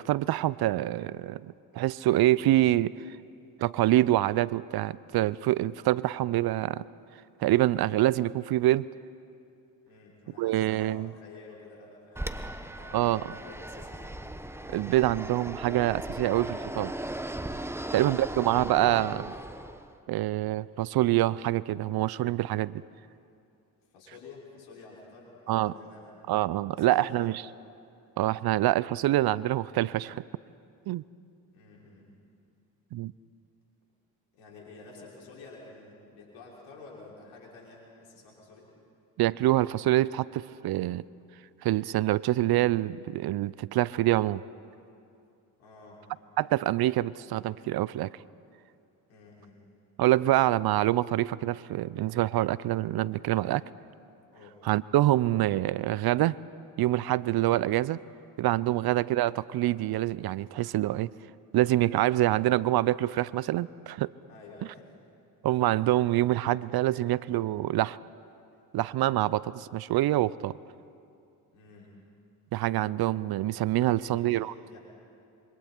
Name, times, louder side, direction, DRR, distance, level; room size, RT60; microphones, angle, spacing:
voice 1, 0.0-2.9 3.6-6.8 7.4-8.9 10.4-11.1 12.9-13.2 14.7-16.9 17.9-19.3 20.1-22.8 25.5-25.7 26.3-27.4 28.2-30.2 30.9-31.0 32.9-33.1 39.2-41.0 41.6-44.4 46.4-48.1 50.0-53.6 54.6-56.4 56.8-58.0 58.4-61.1 61.5-64.1 65.4-68.0 68.7-70.6 72.5-74.5, right 15 dB, 55° right, 20 dB, 0.6 m, -26 dB
voice 2, 9.8-13.0 13.4-14.2 23.9-26.2 26.7-27.3 31.5-32.0 34.3-38.7 45.6-46.1 49.1-49.6 54.3-54.6 58.7-58.9 64.3-64.9 71.5-71.9 73.8-74.8, left 3 dB, 80° left, -4 dB, 6.0 m, -50 dB
Fixed-wing aircraft airplane, 12.2-19.9, right 1 dB, 5° right, 1.0 m, -37 dB
27.0 x 24.0 x 4.5 m, 2.5 s
hypercardioid pair, 55°, 46 cm